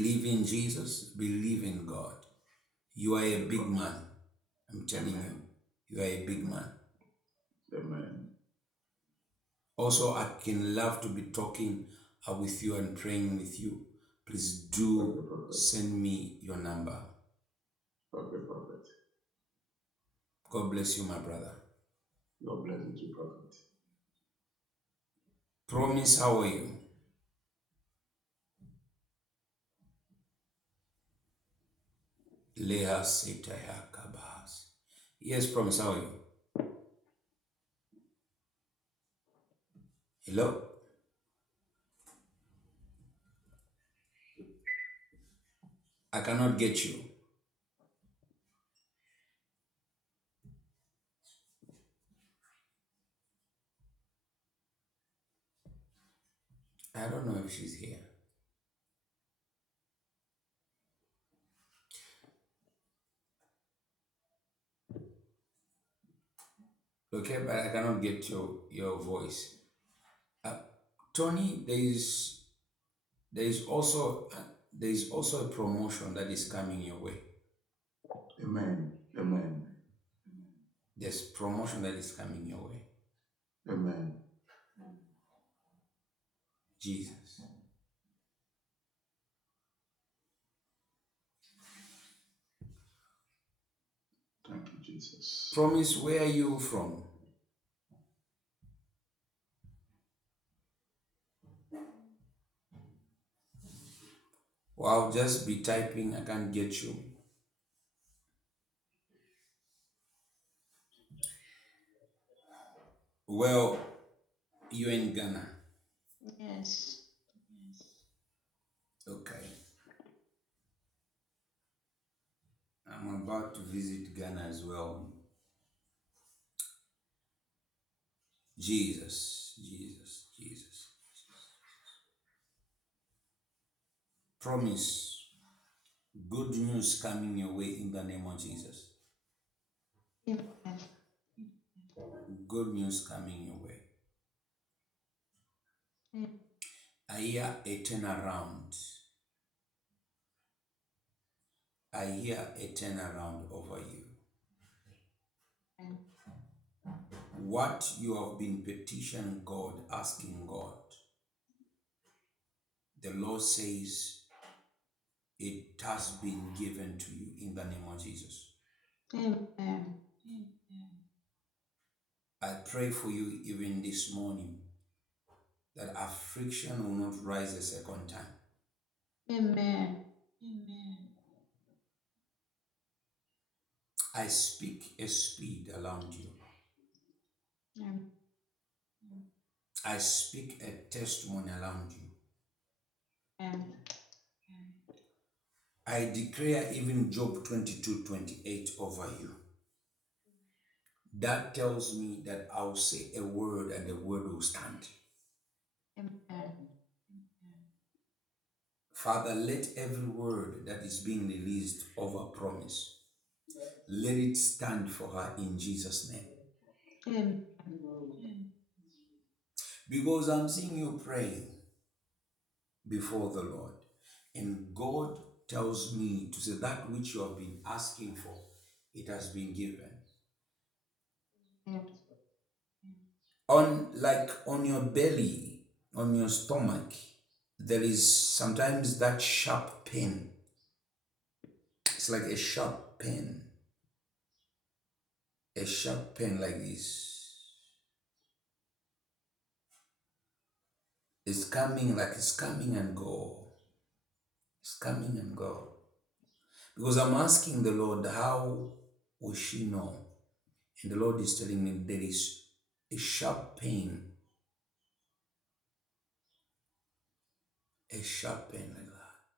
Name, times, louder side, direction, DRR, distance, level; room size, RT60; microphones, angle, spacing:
voice 1, 0.0-2.1 3.0-4.0 4.7-5.3 5.9-6.7 9.8-11.8 12.2-13.8 14.3-15.1 15.5-17.1 20.5-21.6 25.7-26.8 32.6-34.6 35.2-36.2 40.2-40.6 44.7-44.9 46.1-47.0 56.9-58.0 61.9-62.1 67.1-69.5 70.4-70.6 71.1-72.3 73.3-74.4 74.7-77.2 80.3-80.5 81.0-82.8 84.8-85.0 86.8-87.6 91.6-92.1 95.5-97.0 101.7-101.9 103.6-104.1 104.8-107.1 111.4-111.5 112.5-112.8 113.3-113.9 114.6-115.5 117.5-117.9 119.1-119.6 122.9-125.1 128.6-130.9 131.3-131.7 134.4-135.2 136.1-138.8 141.4-141.5 141.8-143.8 147.1-149.0 151.9-154.0 156.3-156.4 156.8-160.7 163.0-164.1 164.4-164.5 165.4-168.4 170.2-171.0 172.4-174.6 175.8-178.3 180.4-181.1 184.0-186.5 189.0-189.2 189.8-192.1 194.5-194.7 195.9-199.3 201.1-204.9 207.1-207.6 208.9-212.9 213.6-216.2 218.2-218.4 219.6-221.5 222.8-223.7 224.1-225.2 225.5-228.4 228.9-229.9 232.8-233.0 233.5-235.5 235.9-237.1 237.6-240.2 241.8-243.4 245.6-247.5 251.3-253.4 254.6-255.7 256.5-258.7 259.2-260.0 260.8-262.3 262.9-264.0 267.9-269.1, right 1 dB, 25° right, 0 dB, 1.3 m, -35 dB
voice 2, 3.2-3.7 4.9-5.4 6.3-6.6 7.7-8.2 15.0-15.6 18.1-18.8 22.4-23.4 78.4-78.9 79.1-79.6 83.7-84.1 94.4-95.6, right 2 dB, 45° right, 1 dB, 1.8 m, -39 dB
voice 3, 116.2-117.0 140.3-140.9 146.1-146.4 155.8-156.0 169.1-169.9 179.3-180.0 187.8-188.0 193.4-193.8 206.0-206.7 213.5-214.1 216.2-216.4 217.1-218.2 231.7-231.9, left 8 dB, 70° left, 1 dB, 0.8 m, -37 dB
7.2 x 3.4 x 5.8 m, 0.67 s
cardioid pair, 160°, 0 cm